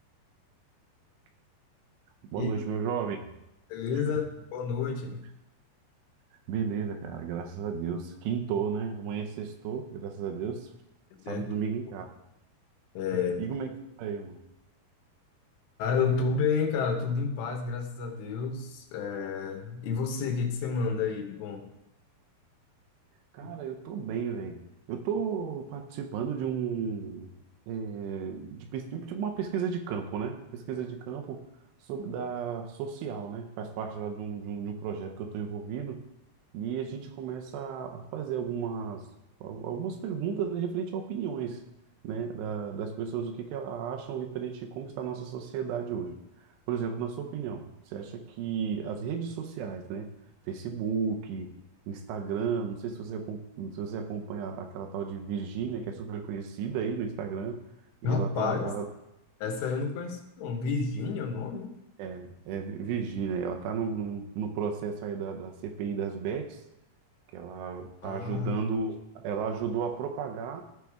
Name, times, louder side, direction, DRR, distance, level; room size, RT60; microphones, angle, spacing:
voice 1, 2.2-3.2 6.5-10.7 11.3-12.1 13.4-13.7 14.0-14.4 23.3-24.6 24.9-27.3 27.7-31.5 31.9-36.1 36.5-39.1 39.4-41.6 42.0-46.2 46.7-50.1 50.5-51.5 51.9-57.6 58.0-58.8 62.0-66.6 67.3-70.6, right 6 dB, 80° right, 5 dB, 2.9 m, -33 dB
voice 2, 3.7-5.2 11.2-11.5 12.9-13.4 15.8-21.7 23.4-23.6 58.0-58.8 59.4-61.7 68.0-68.6, left 5 dB, 80° left, 3 dB, 3.2 m, -30 dB
14.5 x 4.8 x 3.5 m, 0.89 s
omnidirectional pair, 4.9 m